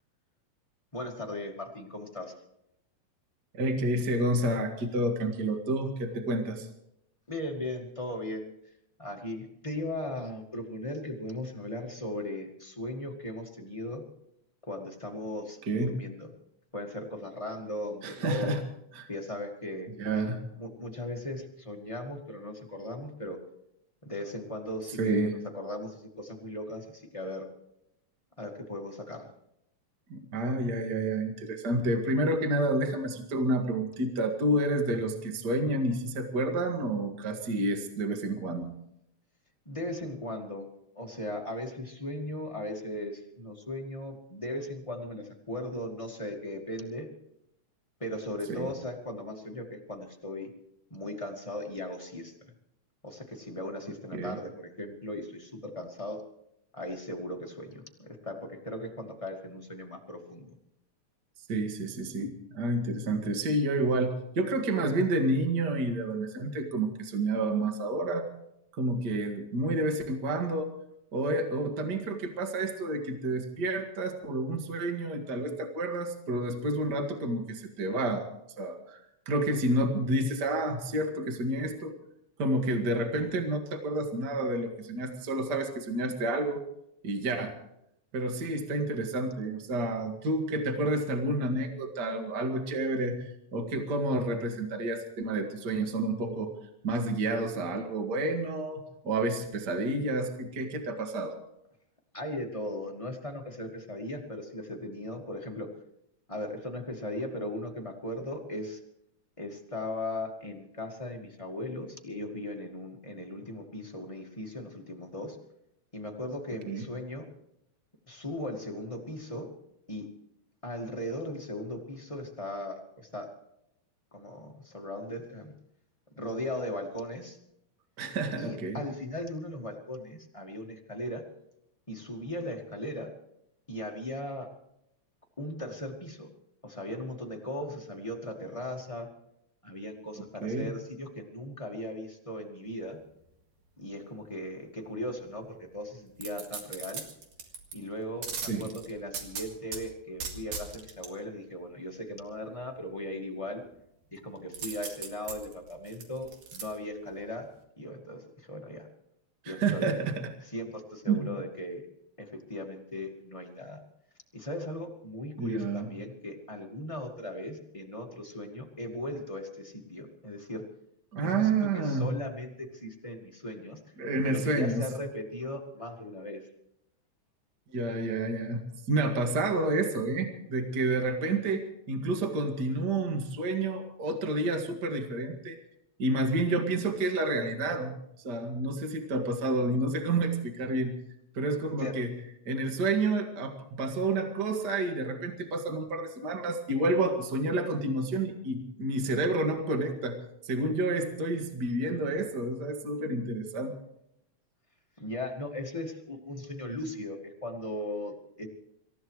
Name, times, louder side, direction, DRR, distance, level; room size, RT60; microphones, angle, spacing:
voice 1, 0.9-2.3 7.3-8.5 9.0-14.0 14.7-16.3 16.7-18.6 19.1-19.9 20.6-23.4 24.0-27.5 28.4-29.3 39.6-40.7 40.9-47.1 48.0-50.5 50.9-52.3 53.0-56.2 56.7-60.5 102.1-105.7 106.3-108.8 109.4-115.4 115.9-117.3 118.1-119.5 119.9-120.1 120.6-123.3 124.1-125.5 126.2-127.4 128.4-131.2 131.9-133.1 133.7-134.5 135.4-136.3 136.6-139.1 139.6-143.0 143.8-147.0 147.7-153.6 154.1-157.5 157.8-158.2 158.5-158.9 159.5-159.9 160.5-161.8 162.2-163.8 164.3-170.6 171.2-173.8 174.2-176.4 191.8-191.9 205.0-208.5, left 1 dB, 15° left, 1 dB, 1.3 m, -38 dB
voice 2, 3.5-6.7 15.7-16.0 18.0-18.6 19.0-19.1 20.0-20.4 25.0-25.3 30.1-38.7 48.5-48.7 54.1-54.4 61.5-68.3 68.7-70.7 71.1-78.3 78.6-79.0 79.3-82.0 82.4-86.6 87.0-87.6 88.1-93.2 93.5-96.5 96.8-101.4 116.7-116.8 128.0-128.8 140.4-140.7 148.5-148.7 159.4-160.2 161.1-161.3 165.4-165.9 171.1-172.1 174.0-174.9 177.7-185.6 186.0-188.0 188.2-190.9 191.4-192.1 192.5-200.2 200.4-203.7, right 2 dB, 40° right, 4 dB, 2.1 m, -29 dB
sound 1, 146.2-147.8 148.2-149.8 150.2-151.1 154.5-156.6 157.1-157.2, right 5 dB, 90° right, 3.5 m, -38 dB
26.5 x 15.0 x 3.2 m, 0.78 s
omnidirectional pair, 3.4 m